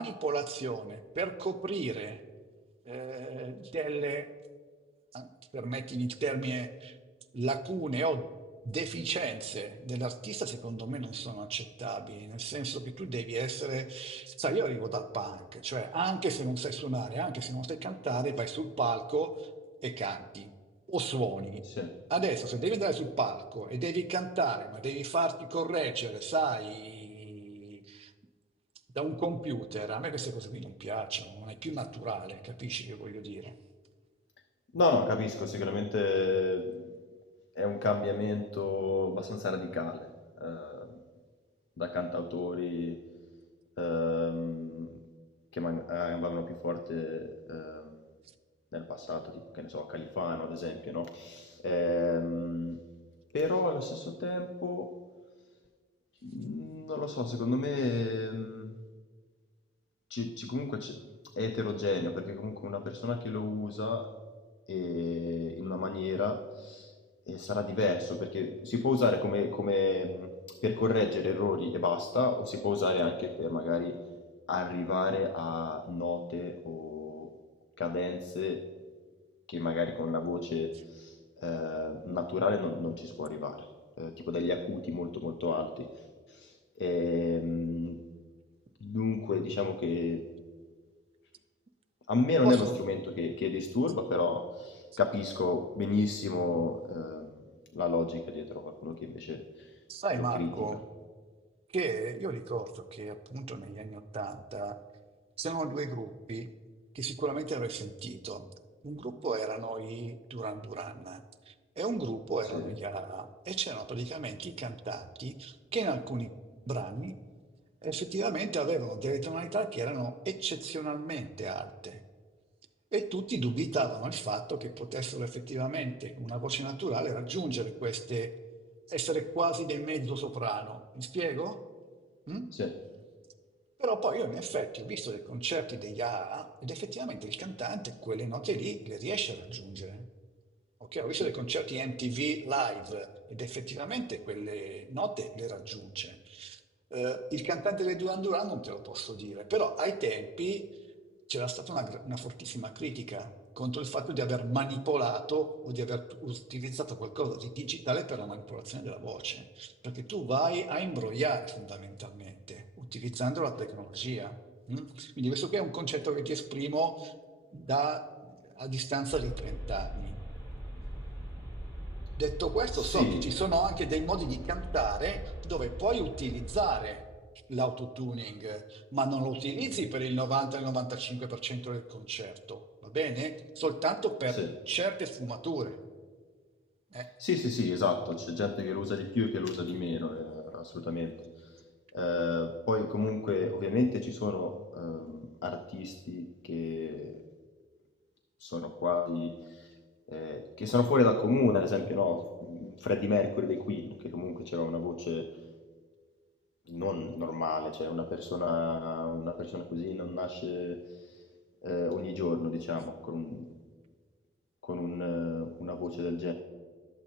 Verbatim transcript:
manipolazione per coprire eh, delle, permettimi il termine, lacune o deficienze dell'artista, secondo me non sono accettabili, nel senso che tu devi essere, sai, io arrivo dal punk, cioè anche se non sai suonare, anche se non sai cantare, vai sul palco e canti o suoni. Sì. Adesso se devi andare sul palco e devi cantare, ma devi farti correggere, sai, da un computer, a me queste cose qui non piacciono, non è più naturale, capisci che voglio dire? No, no, capisco, sicuramente è un cambiamento abbastanza radicale eh, da cantautori ehm, che man- eh, andavano più forte eh, nel passato, tipo che ne so, Califano ad esempio, no? Ehm, però allo stesso tempo, mh, non lo so, secondo me mh, ci, ci comunque c'è- è eterogeneo, perché comunque una persona che lo usa e- in una maniera e sarà diverso, perché si può usare come, come per correggere errori e basta, o si può usare anche per magari arrivare a note o cadenze che magari con la voce eh, naturale non, non ci si può arrivare, eh, tipo degli acuti molto molto alti. Ehm, dunque diciamo che a me non è uno Posso? strumento che, che disturba, però capisco benissimo eh, la logica dietro a qualcuno che invece Sai lo critica. Marco, che io ricordo che appunto negli anni Ottanta c'erano due gruppi che sicuramente avrai sentito. Un gruppo erano i Duran Duran e un gruppo Sì, erano gli A A e c'erano praticamente i cantanti che in alcuni brani effettivamente avevano delle tonalità che erano eccezionalmente alte e tutti dubitavano il fatto che potessero effettivamente, con una voce naturale, raggiungere queste, essere quasi del mezzo soprano. Mi spiego? Mm? sì, Però poi io in effetti ho visto dei concerti degli A A ed effettivamente il cantante quelle note lì le riesce a raggiungere. Ok, ho visto dei concerti M T V live ed effettivamente quelle note le raggiunge. Eh, il cantante dei Duran Duran non te lo posso dire, però ai tempi c'era stata una, gra- una fortissima critica contro il fatto di aver manipolato o di aver utilizzato qualcosa di digitale per la manipolazione della voce, perché tu vai a imbrogliare fondamentalmente utilizzando la tecnologia. Mm? Quindi questo qui è un concetto che ti esprimo da, a distanza di trenta anni. Detto questo, so che ci sì, sono anche dei modi di cantare dove puoi utilizzare l'autotuning, ma non lo utilizzi per il novanta-novantacinque per cento del concerto, va bene? Soltanto sì. per certe sfumature. Eh, Sì, sì, sì, esatto, c'è gente che lo usa di più e che lo usa di meno, eh, assolutamente. Eh, poi comunque ovviamente ci sono ehm, artisti che sono quasi, eh, che sono fuori dal comune, ad esempio no, Freddie Mercury dei Queen, che comunque c'era una voce non normale, cioè una persona, una persona così non nasce eh, ogni giorno, diciamo, con, con un, eh, una voce del genere.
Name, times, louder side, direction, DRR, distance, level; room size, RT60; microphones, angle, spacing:
voice 1, 0.0-2.2 2.9-4.3 5.1-7.0 7.3-8.3 8.6-19.5 19.8-20.5 20.9-21.6 22.1-28.1 29.0-33.5 92.4-92.8 99.9-100.8 101.7-104.8 105.4-106.5 106.9-108.4 108.8-111.2 111.5-116.3 116.7-117.1 117.8-122.0 122.9-128.3 128.9-131.6 132.3-132.4 133.8-140.0 140.9-146.6 146.9-150.6 151.3-164.3 164.7-167.1 167.5-170.2 172.2-177.0 177.5-184.4 184.7-185.8 186.9-187.1, right 3 dB, 30° right, 8 dB, 0.3 m, -34 dB
voice 2, 34.7-36.9 37.6-40.1 40.4-41.0 41.8-43.0 43.8-45.0 45.5-48.0 48.7-52.8 53.3-54.9 56.2-58.8 60.1-61.0 61.4-64.1 64.7-66.9 67.3-74.0 74.5-77.3 77.8-78.6 79.5-83.7 84.0-88.0 88.8-90.2 92.1-97.4 97.7-99.8 100.1-100.5 112.5-112.7 132.5-132.7 172.7-173.2 179.7-179.9 184.3-184.5 187.2-191.6 191.9-197.2 198.4-199.7 200.1-205.3 206.7-211.2 211.6-213.5 214.6-216.3, left 3 dB, 75° left, 7 dB, 0.4 m, -32 dB
sound 1, 169.1-176.8, equal, 20° left, 2.0 m, -40 dB
12.0 x 7.2 x 2.8 m, 1.5 s
head